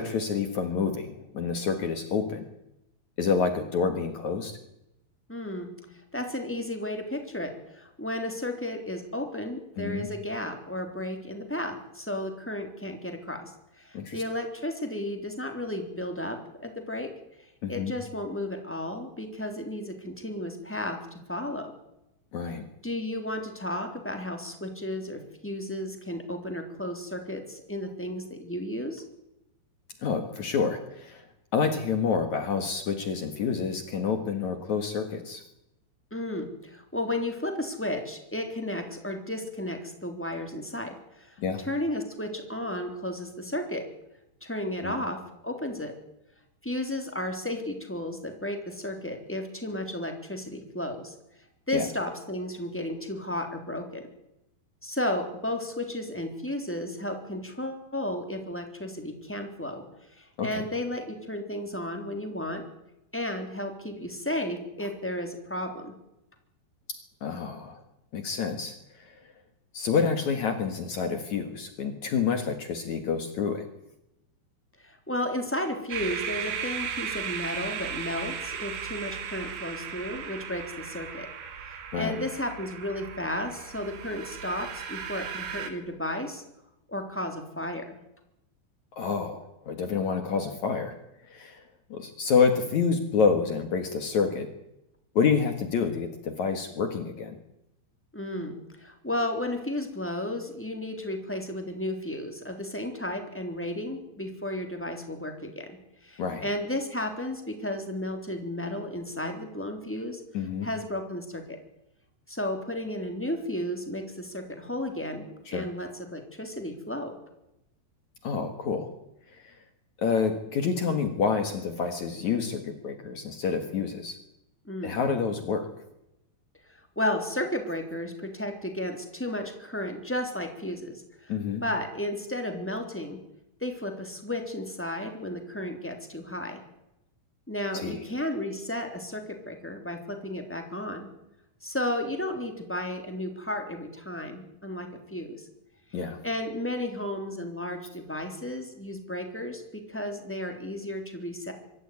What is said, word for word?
electricity from moving when the circuit is open? Is it like a door being closed? Hmm, that's an easy way to picture it. When a circuit is open, there mm. is a gap or a break in the path, so the current can't get across. The electricity does not really build up at the break. Mm-hmm. It just won't move at all because it needs a continuous path to follow. Right. Do you want to talk about how switches or fuses can open or close circuits in the things that you use? Oh, for sure. I'd like to hear more about how switches and fuses can open or close circuits. Mm. Well, when you flip a switch, it connects or disconnects the wires inside. Yeah. Turning a switch on closes the circuit. Turning it off opens it. Fuses are safety tools that break the circuit if too much electricity flows. This yeah. stops things from getting too hot or broken. So both switches and fuses help control if electricity can flow. Okay. And they let you turn things on when you want and help keep you safe if there is a problem. Oh, makes sense. So what actually happens inside a fuse when too much electricity goes through it? Well, inside a fuse, there's a thin piece of metal that melts if too much current flows through, which breaks the circuit. Right. And this happens really fast, so the current stops before it can hurt your device or cause a fire. Oh, I definitely don't want to cause a fire. So if the fuse blows and it breaks the circuit, what do you have to do to get the device working again? Mm. Well, when a fuse blows, you need to replace it with a new fuse of the same type and rating before your device will work again. Right. And this happens because the melted metal inside the blown fuse mm-hmm. has broken the circuit. So putting in a new fuse makes the circuit whole again sure. and lets electricity flow. Oh, cool. Uh, could you tell me why some devices use circuit breakers instead of fuses? Mm. And how do those work? Well, circuit breakers protect against too much current, just like fuses. Mm-hmm. But instead of melting, they flip a switch inside when the current gets too high. Now, See. you can reset a circuit breaker by flipping it back on. So you don't need to buy a new part every time, unlike a fuse. Yeah. And many homes and large devices use breakers because they are easier to reset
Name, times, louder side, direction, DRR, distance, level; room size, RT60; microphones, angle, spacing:
voice 1, 0.0-2.5 3.2-4.6 9.8-10.1 13.9-14.2 17.6-17.9 22.3-22.7 30.0-31.2 31.5-35.4 41.4-41.6 44.8-44.9 51.7-51.9 60.4-60.6 67.2-67.8 68.1-69.2 69.7-73.7 81.9-82.2 88.9-91.0 91.2-91.6 91.9-94.5 95.2-97.4 106.2-106.5 110.3-110.7 115.5-115.7 118.2-118.9 119.3-119.6 120.0-124.2 124.8-125.7 131.3-131.6 137.7-138.0 145.9-146.2, left 5 dB, 55° left, 7 dB, 2.2 m, -28 dB
voice 2, 5.3-5.7 6.1-17.1 17.4-21.0 21.3-21.7 22.8-29.0 36.1-43.8 44.4-45.9 46.6-51.1 51.7-54.0 54.8-59.9 60.1-62.6 63.1-65.9 74.8-81.3 81.6-86.4 86.9-87.8 98.1-105.8 106.0-110.2 110.6-111.6 112.3-117.2 124.6-125.0 126.7-131.3 131.6-133.2 133.6-136.6 137.5-141.1 141.6-145.4 146.2-151.5, left 1 dB, 5° left, 4 dB, 2.4 m, -33 dB
sound 1, 75.9-85.7, right 7 dB, 70° right, 4.4 m, -36 dB
25.0 x 14.0 x 9.6 m, 0.87 s
omnidirectional pair, 5.4 m